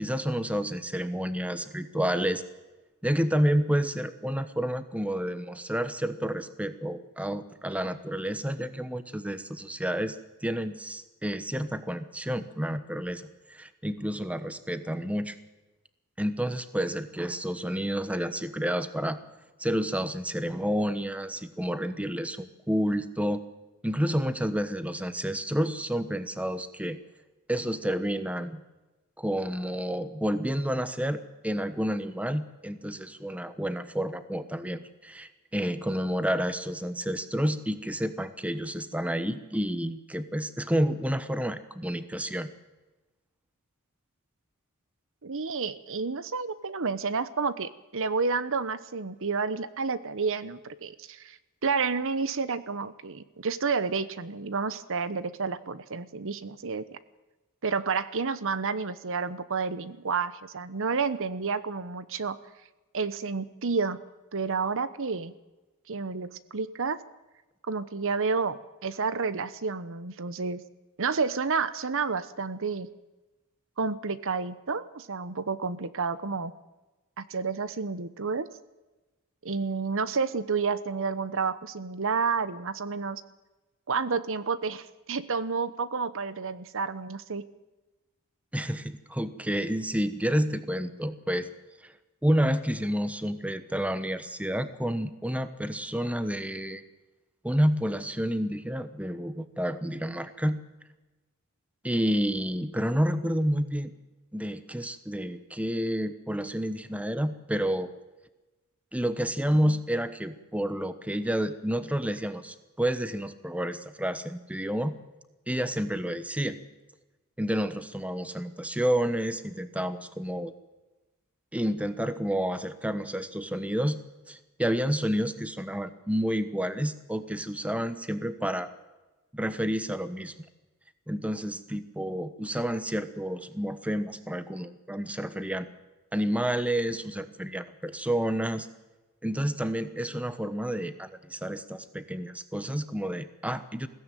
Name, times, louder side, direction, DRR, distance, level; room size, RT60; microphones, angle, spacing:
voice 1, 0.0-2.4 3.0-13.2 13.5-15.4 16.2-19.2 19.6-23.4 23.8-27.0 27.5-28.6 29.2-42.5 88.5-91.5 91.8-91.9 92.2-96.8 97.4-100.6 101.8-103.9 104.3-107.9 108.9-115.0 115.5-116.6 117.4-120.5 121.5-124.0 124.3-128.7 129.3-130.3 131.1-135.7 136.1-138.7 139.2-143.9, equal, 5° right, 12 dB, 1.1 m, -30 dB
voice 2, 45.2-57.0 57.6-62.4 62.9-64.0 64.3-65.3 65.9-67.0 67.7-70.6 71.0-72.9 73.8-76.5 77.2-78.5 79.4-83.2 83.9-87.4, right 5 dB, 60° right, 15 dB, 1.0 m, -30 dB
21.5 x 16.5 x 9.1 m, 1.1 s
head